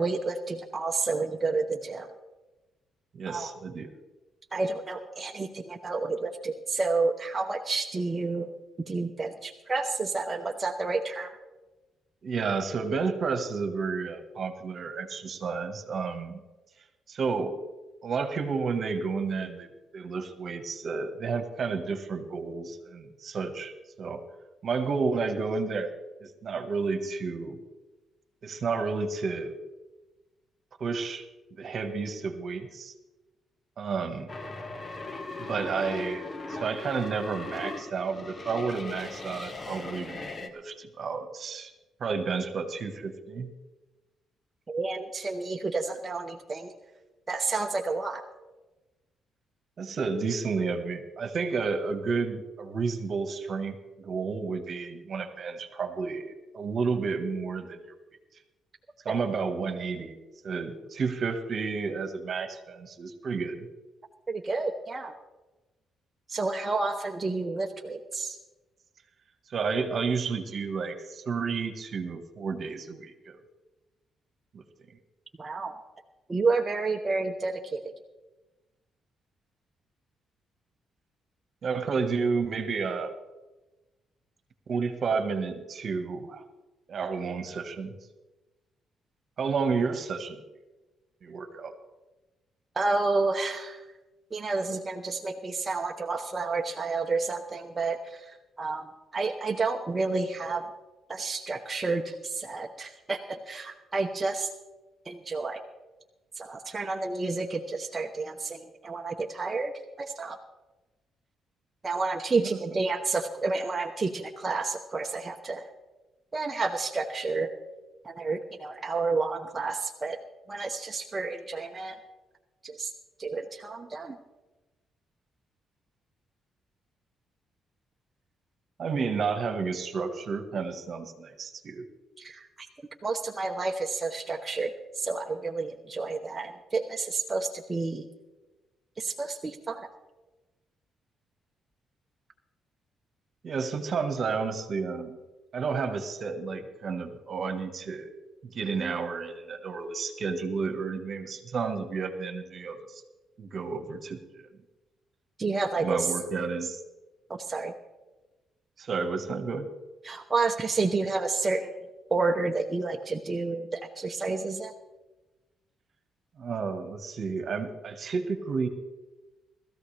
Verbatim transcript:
weightlifting also when you go to the gym? Yes, um, I do. I don't know anything about weightlifting. So how much do you do you bench press? Is that what's that the right term? Yeah, so bench press is a very uh, popular exercise. Um, so a lot of people, when they go in there and they, they lift weights, uh, they have kind of different goals and such. So my goal when I go in there is not really to, it's not really to push the heaviest of weights. Um, but I, so I kind of never maxed out, but if I were to max out, I'd probably lift about, probably bench about two fifty. And to me, who doesn't know anything, that sounds like a lot. That's a decently heavy. I think a, a good, a reasonable strength goal would be you want to bench probably a little bit more than your weight. So I'm about one eighty. So two fifty as a max bench is pretty good. That's pretty good, yeah. So how often do you lift weights? So I, I usually do like three to four days a week of lifting. Wow. You are very, very dedicated. I probably do maybe a forty-five minute to hour long sessions. How long are your sessions? You work out? Oh, you know, this is going to just make me sound like I'm a flower child or something, but um, I, I don't really have a structured set. I just enjoy. So I'll turn on the music and just start dancing. And when I get tired, I stop. Now, when I'm teaching a dance, of, I mean, when I'm teaching a class, of course, I have to then have a structure. And they're, you know, an hour long class, but when it's just for enjoyment, just do it till I'm done. I mean, not having a structure kind of sounds nice too. I think most of my life is so structured, so I really enjoy that. And fitness is supposed to be, it's supposed to be fun. Yeah, sometimes I honestly, uh, I don't have a set, like, kind of, oh, I need to get an hour in, and I don't really schedule it or anything. Sometimes if you have the energy, I'll just go over to the gym. Do you have like my workout is? Oh, sorry. Sorry, what's that going? Well, I was gonna say, do you have a certain order that you like to do the exercises in? Uh, let's see. I I typically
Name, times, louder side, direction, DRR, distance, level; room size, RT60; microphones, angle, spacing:
voice 1, 0.0-2.1 3.3-3.5 4.5-8.5 8.9-11.3 44.7-46.7 47.3-48.2 59.1-59.2 64.3-65.1 66.3-68.4 75.4-75.7 76.3-77.9 92.8-93.8 94.3-100.7 101.1-104.5 105.1-105.6 106.4-109.7 110.0-110.4 111.8-115.6 116.3-117.5 118.0-120.2 120.5-122.0 122.6-122.9 123.2-124.2 132.2-132.7 133.0-134.7 135.0-138.0 139.0-139.9 155.4-156.1 157.4-157.7 160.0-161.7 162.1-164.7, right 3 dB, 25° right, 2 dB, 1.0 m, -30 dB
voice 2, 3.1-3.9 12.2-16.4 17.1-17.6 18.0-23.7 24.0-24.2 24.6-25.9 26.2-27.6 28.4-29.6 30.8-31.3 31.6-32.9 33.8-34.3 35.4-41.7 42.0-43.5 49.8-58.0 59.0-60.2 60.4-63.7 69.5-73.4 74.5-74.6 81.6-83.1 84.7-86.4 86.9-87.9 89.4-90.4 91.2-91.7 112.4-112.8 128.8-131.9 143.4-145.2 145.5-148.1 148.4-153.0 153.4-154.2 155.8-156.8 158.8-159.7 166.4-168.7, right 5 dB, 55° right, 8 dB, 1.5 m, -31 dB
sound 1, 34.3-40.5, left 2 dB, 30° left, 1.5 m, -39 dB
19.5 x 14.0 x 3.4 m, 1.1 s
cardioid pair, 90°, 0 cm